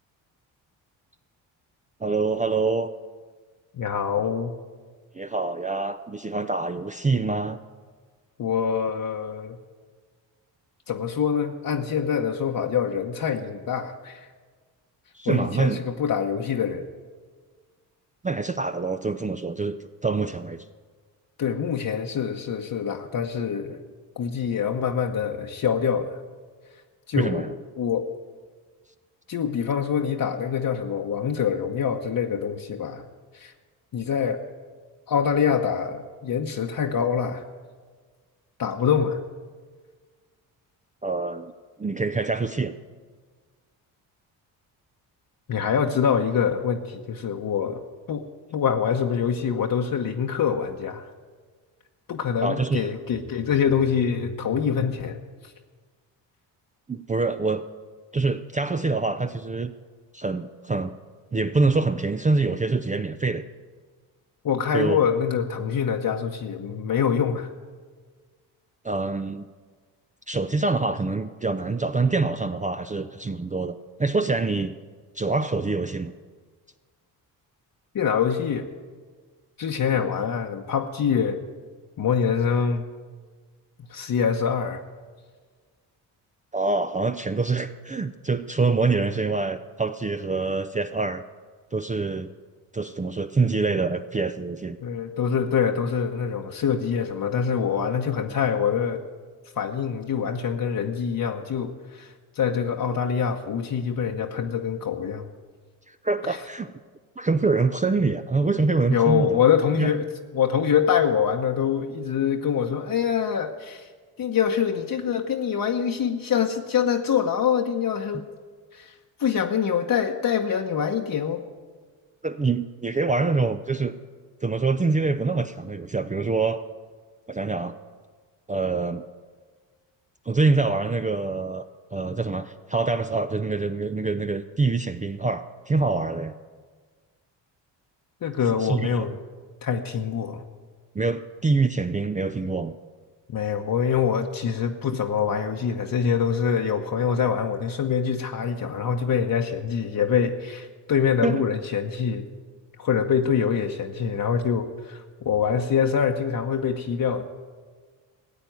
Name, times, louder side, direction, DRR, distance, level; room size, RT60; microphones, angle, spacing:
voice 1, 2.0-2.9 5.1-7.6 15.1-15.9 18.2-20.7 27.1-27.6 41.0-41.5 41.8-42.7 52.4-52.9 56.9-57.6 58.1-59.7 60.1-61.0 61.3-63.5 64.7-65.0 68.8-69.5 70.3-74.7 75.1-76.1 86.5-91.2 91.7-92.3 92.7-94.8 105.9-106.7 107.2-109.4 109.8-109.9 122.2-123.9 124.4-126.6 127.3-127.8 128.5-129.0 130.3-136.3 138.6-139.0 140.9-142.8 151.2-151.4, right 3 dB, 15° right, 9 dB, 0.5 m, -25 dB
voice 2, 3.8-4.5 8.4-9.6 10.9-14.3 15.3-16.8 21.4-23.8 24.2-26.2 27.1-27.5 27.8-28.1 29.3-33.1 33.3-33.5 33.9-34.4 35.1-37.4 38.6-39.2 45.5-47.8 48.1-48.3 48.5-51.1 52.1-55.5 64.4-67.5 77.9-78.7 79.6-81.4 82.0-82.9 83.9-84.8 94.8-99.0 99.6-105.3 106.3-106.4 108.9-110.1 110.3-113.9 114.2-118.3 118.7-118.9 119.2-121.4 138.2-139.2 139.6-140.4 143.3-152.3 152.8-157.3, left 7 dB, 45° left, 2 dB, 1.0 m, -25 dB
15.0 x 8.1 x 9.2 m, 1.5 s
supercardioid pair, 60°, 45 cm